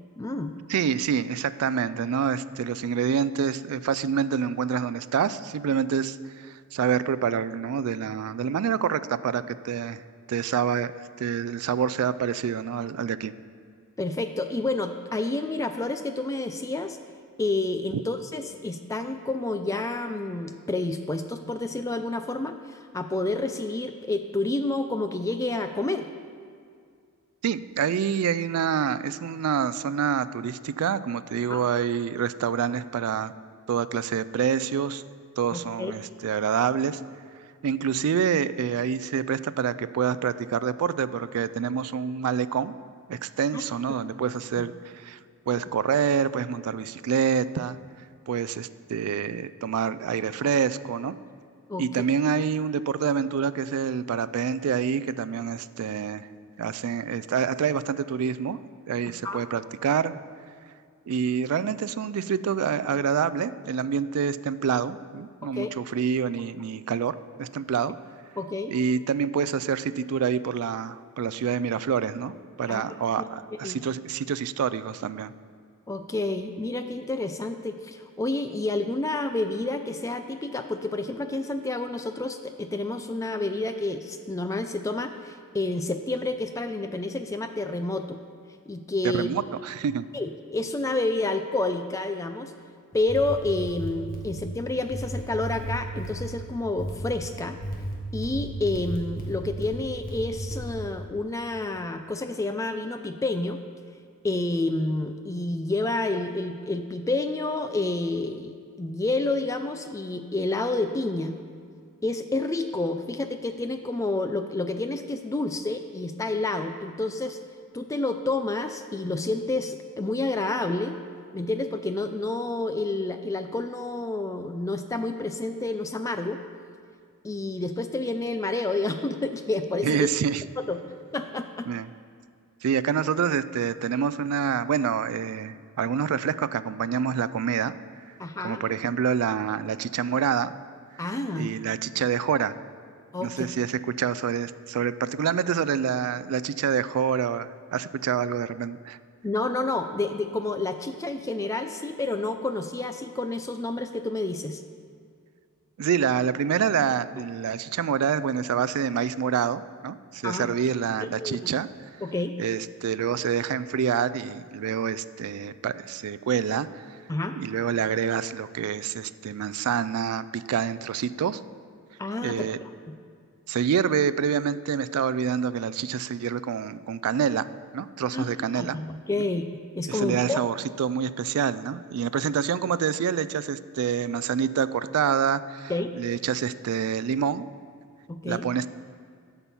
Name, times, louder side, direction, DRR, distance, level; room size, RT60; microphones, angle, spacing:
voice 1, 0.2-0.5 14.0-17.0 17.4-26.1 31.5-31.6 35.5-35.9 43.5-43.9 51.7-51.8 59.2-59.5 65.5-65.7 68.4-68.8 72.7-72.8 73.6-73.8 75.9-88.2 88.7-89.3 90.1-92.5 92.9-97.6 98.1-103.6 104.2-108.5 108.8-111.3 112.0-117.4 117.7-121.0 121.3-126.4 127.2-130.1 130.6-130.8 131.1-131.7 138.2-138.6 141.0-141.5 143.1-143.5 149.2-154.6 160.2-160.5 161.0-161.5 162.0-162.4 167.1-167.4 172.0-172.7 178.1-178.2 178.5-179.4 179.7-180.4 185.7-185.9 188.1-188.5, left 2 dB, 15° left, 8 dB, 0.3 m, -29 dB
voice 2, 0.7-10.0 10.3-10.9 11.2-13.3 17.9-18.0 27.4-33.3 33.7-35.0 35.4-37.0 37.6-42.7 43.1-45.2 45.5-47.8 48.3-51.1 51.8-56.3 56.6-58.6 58.9-60.2 61.1-67.9 68.7-72.3 72.6-75.3 89.1-90.1 129.8-130.4 131.7-131.9 132.6-137.7 138.4-140.6 141.4-142.5 143.2-149.0 155.8-161.7 162.4-166.8 167.4-171.4 172.2-172.6 173.5-177.5 177.7-178.8 179.2-179.3 179.9-187.5 188.2-188.7, right 7 dB, 80° right, 16 dB, 0.3 m, -27 dB
sound 1, 92.9-94.4 94.9-96.3 96.8-97.1 97.6-99.7 100.0-100.6, right 1 dB, 40° left, 1.6 m, -33 dB
11.0 x 5.8 x 7.0 m, 2.2 s
head